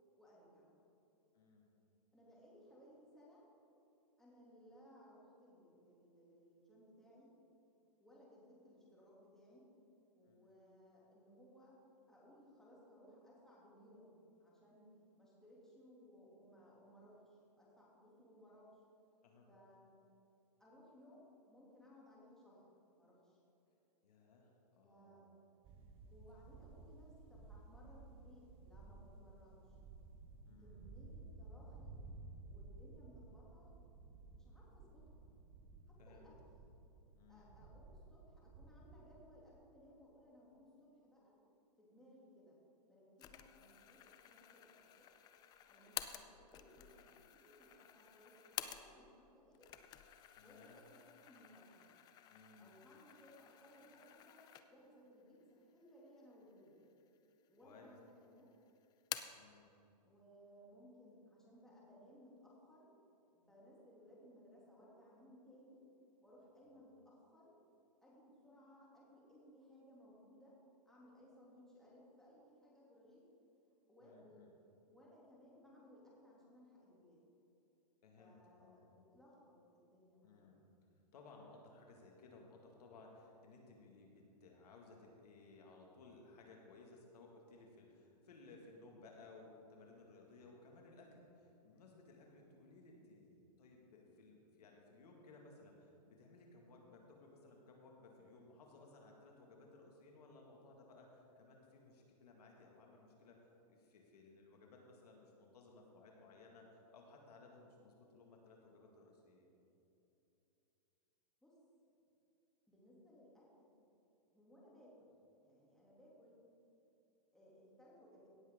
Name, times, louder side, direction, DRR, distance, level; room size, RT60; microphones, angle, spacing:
voice 1, 0.2-0.8 2.1-3.5 4.2-7.3 8.0-9.7 10.2-11.8 12.1-14.1 14.4-18.8 19.5-19.9 20.6-22.7 23.0-23.4 24.8-25.5 26.1-29.8 30.6-32.0 32.4-33.7 34.3-35.2 35.9-36.4 37.3-41.4 41.8-42.6 42.9-45.4 45.7-49.7 50.4-51.9 52.6-56.8 57.5-58.5 60.0-62.9 63.3-65.9 66.2-67.6 68.0-70.6 70.8-73.3 73.9-74.4 74.8-77.2 78.2-80.6 111.4-111.6 112.7-113.7 114.3-115.1 115.4-116.4 117.3-118.3, equal, ahead, -6 dB, 2.7 m, -63 dB
voice 2, 1.3-1.7 10.2-10.4 19.2-19.5 24.0-25.3 30.4-30.9 36.0-36.3 37.2-37.6 50.4-50.8 52.3-52.7 57.6-57.9 59.4-59.7 66.6-66.7 74.0-74.5 78.0-78.8 80.2-80.7 81.1-109.5, left 3 dB, 70° left, 0 dB, 2.0 m, -60 dB
sound 1, 25.6-39.3, right 3 dB, 25° right, 0.9 m, -56 dB
sound 2, 43.2-49.2 49.5-55.0 55.4-55.5 56.3-57.0 57.3-58.1 58.4-59.5, left 11 dB, 20° left, 0.4 m, -51 dB
17.0 x 7.4 x 3.7 m, 2.8 s
hypercardioid pair, 130°, 21 cm